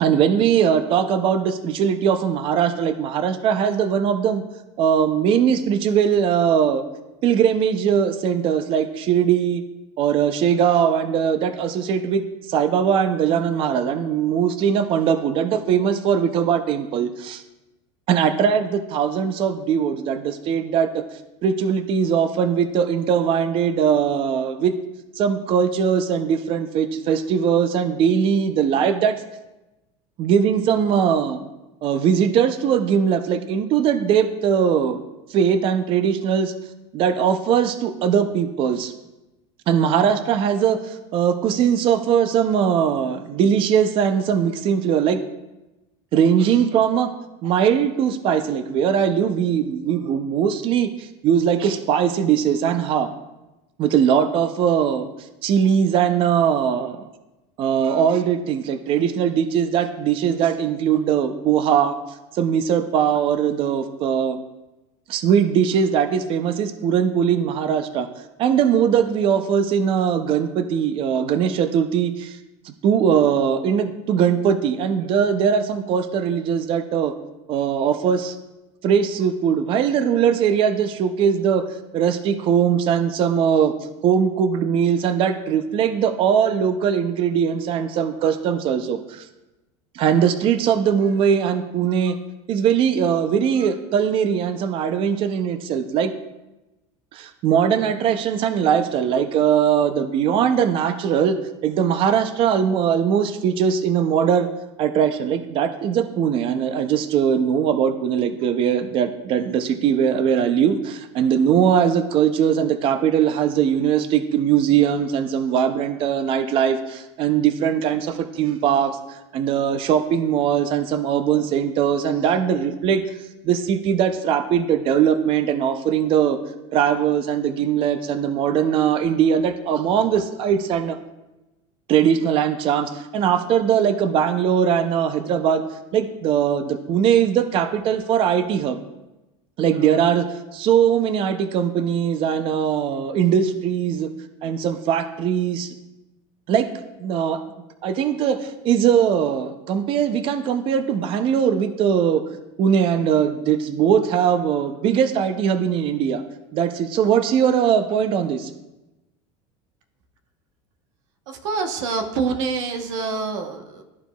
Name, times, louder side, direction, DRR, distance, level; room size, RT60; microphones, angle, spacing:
voice 1, 0.0-4.4 4.8-6.8 7.2-9.6 10.0-17.4 18.1-20.9 21.4-24.7 25.2-29.2 30.2-31.4 31.8-35.0 35.3-36.5 36.9-38.9 39.7-45.2 46.1-47.1 47.4-53.1 53.8-55.1 55.4-57.0 57.6-62.0 62.3-64.4 65.1-68.1 68.4-72.3 72.8-77.1 77.5-78.3 78.8-81.6 81.9-83.7 84.0-89.3 90.0-92.2 92.5-96.1 97.1-101.4 101.6-104.5 104.8-119.0 119.3-123.0 123.4-126.4 126.7-131.0 131.9-135.6 135.9-138.8 139.6-140.3 140.5-144.1 144.4-145.7 146.5-146.7 147.0-147.4 147.8-152.2 152.6-156.2 156.5-158.5, right 8 dB, 35° right, 9 dB, 0.5 m, -20 dB
voice 2, 161.3-163.8, right 4 dB, 80° right, 4 dB, 1.0 m, -26 dB
13.0 x 4.7 x 2.3 m, 1.0 s
supercardioid pair, 155°, 16 cm